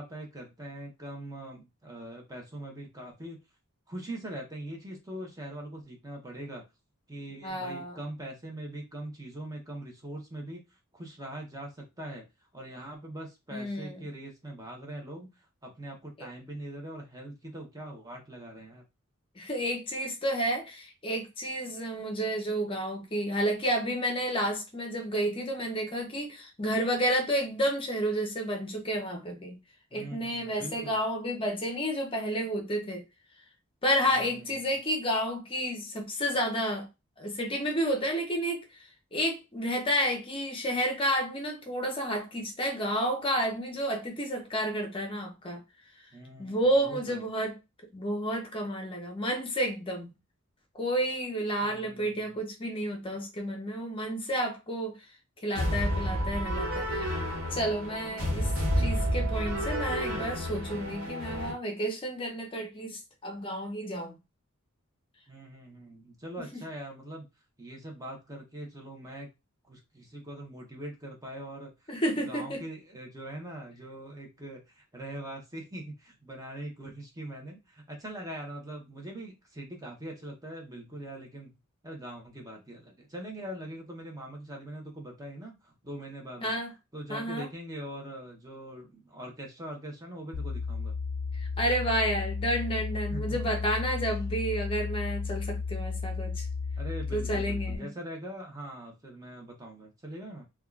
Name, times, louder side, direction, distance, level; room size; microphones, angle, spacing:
voice 1, 0.0-3.4 3.9-6.6 7.1-12.3 12.5-18.8 29.9-31.0 34.0-34.6 46.1-47.2 51.6-52.3 65.3-67.3 67.6-69.3 69.6-81.5 81.8-86.5 86.9-90.9 93.1-93.4 96.8-100.4, right 1 dB, 15° right, 0.7 m, -42 dB
voice 2, 7.4-8.0 13.5-14.0 16.2-16.3 19.4-29.6 29.9-33.0 33.8-36.9 37.2-45.6 46.4-47.5 47.9-50.1 50.7-55.0 55.4-57.1 57.5-64.2 71.9-72.6 86.4-86.7 87.1-87.5 91.3-96.5 97.1-97.9, equal, 25° left, 0.6 m, -31 dB
sound 1, 55.5-61.5, equal, 70° right, 1.2 m, -30 dB
sound 2, 90.3-97.8, left 4 dB, 70° left, 0.3 m, -33 dB
3.5 x 2.3 x 2.3 m
head